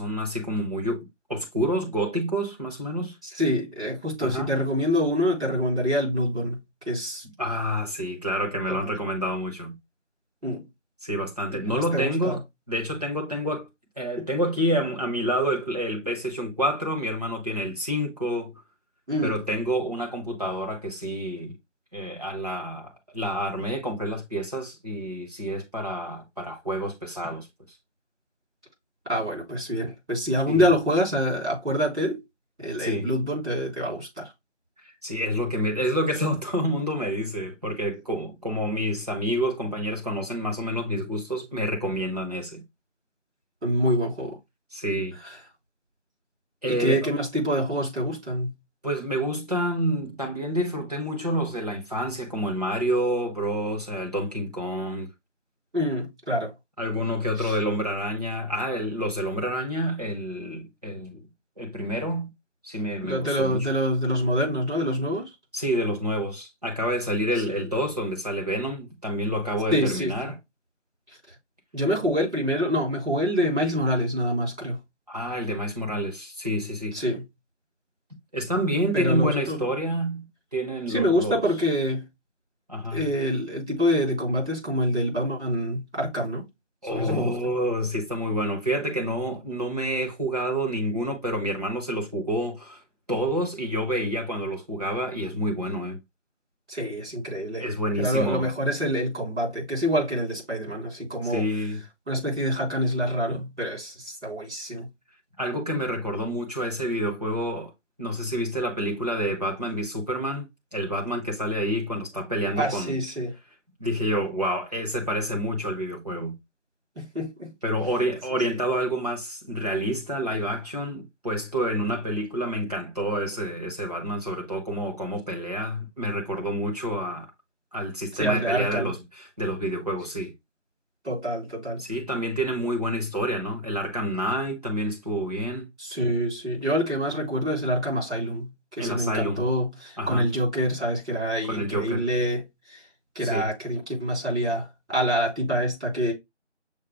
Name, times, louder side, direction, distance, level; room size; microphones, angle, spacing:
voice 1, 0.0-3.2 4.2-4.5 7.4-9.8 11.0-12.4 12.7-13.7 14.0-18.5 19.2-21.5 21.9-27.5 30.5-30.6 32.8-33.1 35.0-42.6 44.7-45.2 46.6-47.1 48.8-55.1 56.8-61.2 61.6-62.3 62.6-63.7 65.5-70.4 75.1-77.0 78.3-81.5 82.7-83.1 86.8-92.8 93.1-96.0 97.6-98.5 101.2-101.8 105.4-107.7 108.0-110.5 110.7-113.0 113.8-116.4 117.6-127.3 127.7-130.3 131.8-135.7 138.8-139.5 140.0-140.2 141.5-142.0 143.2-143.5, equal, 35° right, 1.0 m, -28 dB
voice 2, 3.4-6.6 6.9-7.2 8.8-8.9 10.4-10.6 11.5-12.4 14.2-14.3 19.1-19.4 29.1-32.2 32.6-34.3 43.6-44.4 46.7-48.5 55.7-56.5 57.4-57.5 63.0-65.3 69.7-70.1 71.7-74.8 76.9-77.2 78.9-79.7 80.9-82.1 82.9-86.4 86.9-87.5 96.7-97.7 98.0-101.4 102.1-104.9 112.6-113.3 117.0-117.5 128.1-128.9 131.0-131.8 135.8-138.5 138.8-142.4 142.7-142.8 143.2-146.1, equal, 65° right, 3.6 m, -26 dB
6.5 x 2.2 x 3.5 m
figure-of-eight pair, 175°, 36 cm